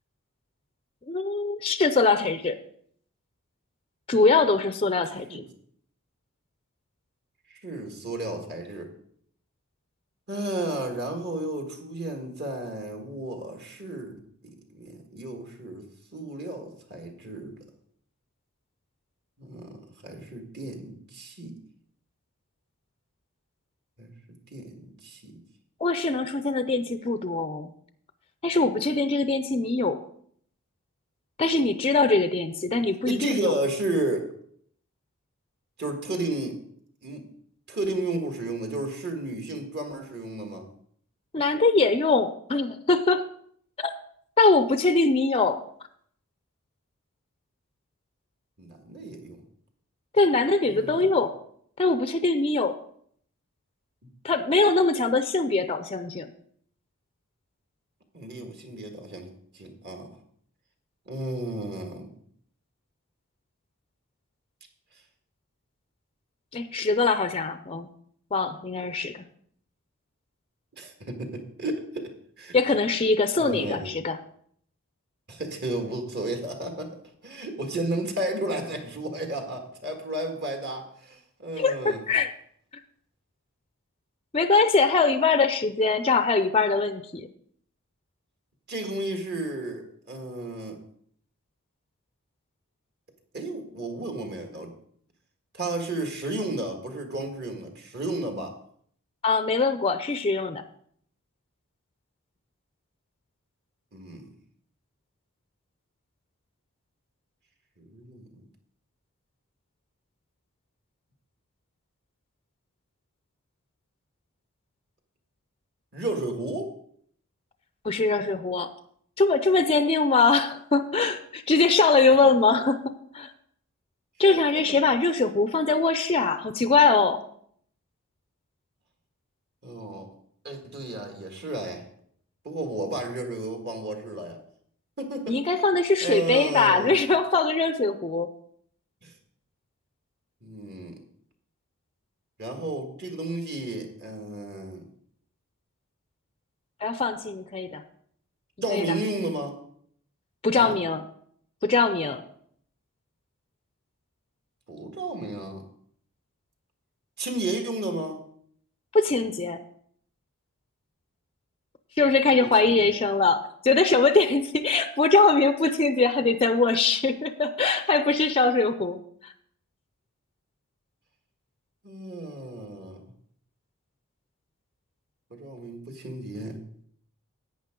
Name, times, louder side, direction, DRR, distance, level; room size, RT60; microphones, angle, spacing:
voice 1, 1.1-2.6 4.1-5.4 25.8-27.7 28.4-30.0 31.4-33.5 41.3-43.2 43.8-43.9 44.4-45.6 50.1-51.3 51.8-52.8 54.2-56.3 66.5-67.9 68.3-69.1 72.5-74.2 81.6-82.3 84.3-87.3 99.2-100.6 117.8-118.7 119.2-122.8 123.1-123.3 124.2-127.2 135.3-138.3 146.8-147.8 148.7-148.8 150.4-151.0 151.6-152.2 158.9-159.6 162.0-169.0, left 3 dB, 25° left, 10 dB, 0.5 m, -22 dB
voice 2, 7.5-8.9 10.3-15.9 16.1-17.6 19.4-21.6 24.0-24.1 24.5-25.4 33.0-34.3 35.8-36.6 37.0-37.3 37.7-40.7 48.6-49.4 50.6-51.1 58.1-59.3 59.5-60.1 61.1-62.1 70.8-72.1 72.4-72.6 73.4-73.9 75.3-77.0 77.2-82.0 88.7-90.8 93.3-94.7 95.5-98.5 103.9-104.3 107.8-108.3 115.9-116.7 124.2-124.6 129.6-130.1 130.4-131.9 132.5-134.4 135.0-135.5 136.0-137.0 139.0-139.1 140.4-141.0 142.4-144.8 148.6-149.6 150.6-150.8 154.7-155.6 157.2-158.2 162.4-163.0 171.8-173.1 175.3-176.6, right 2 dB, 50° right, 3 dB, 1.7 m, -33 dB
11.0 x 8.8 x 3.7 m, 0.62 s
head